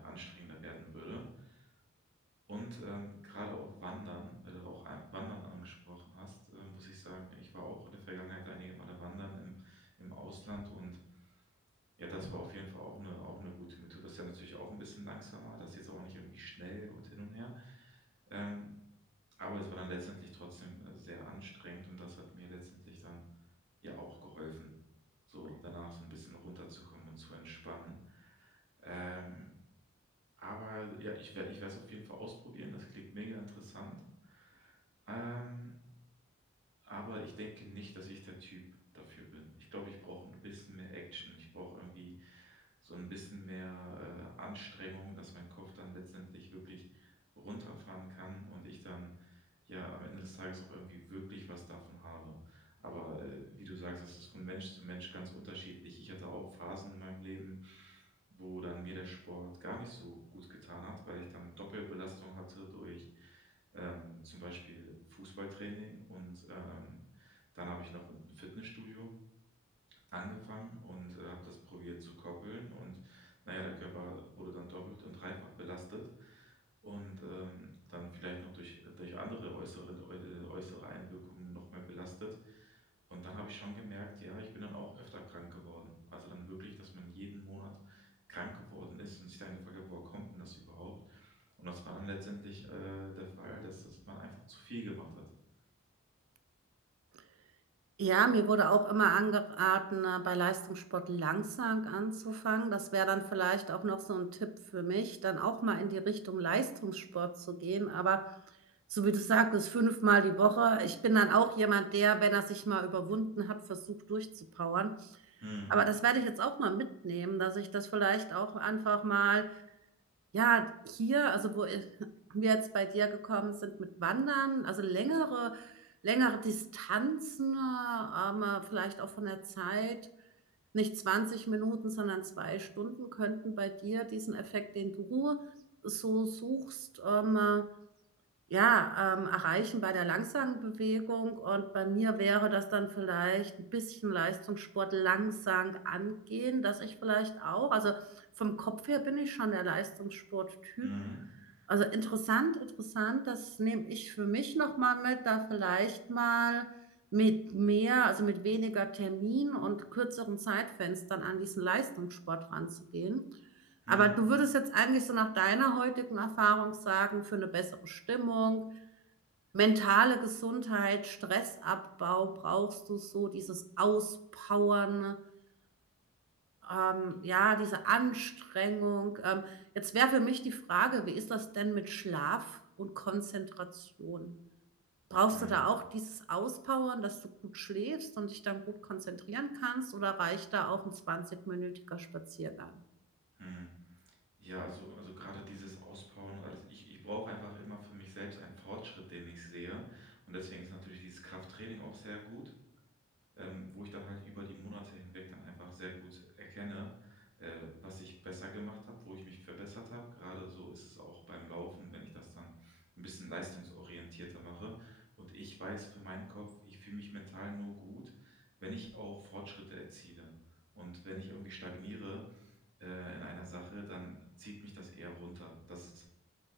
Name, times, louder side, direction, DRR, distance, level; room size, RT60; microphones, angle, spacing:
voice 1, 0.0-1.7 2.5-11.0 12.0-18.0 18.3-18.7 19.4-23.2 23.8-24.7 25.3-29.5 30.4-34.0 34.2-34.8 35.1-35.7 36.8-38.6 38.9-69.1 70.1-95.2 115.4-115.7 150.8-151.2 163.8-164.2 185.3-185.6 193.4-194.0 194.4-202.4 203.4-220.3 220.7-226.0, right 1 dB, 60° right, -1 dB, 1.6 m, -47 dB
voice 2, 98.0-108.4 108.9-115.0 115.7-119.6 120.3-125.7 126.0-130.1 130.7-135.4 135.8-137.7 138.5-148.1 148.4-150.9 151.7-156.7 157.1-163.2 163.9-168.7 169.5-175.2 176.6-184.3 185.1-187.2 187.5-192.7, right 5 dB, 80° right, 12 dB, 0.4 m, -32 dB
8.5 x 4.6 x 2.5 m, 0.83 s
head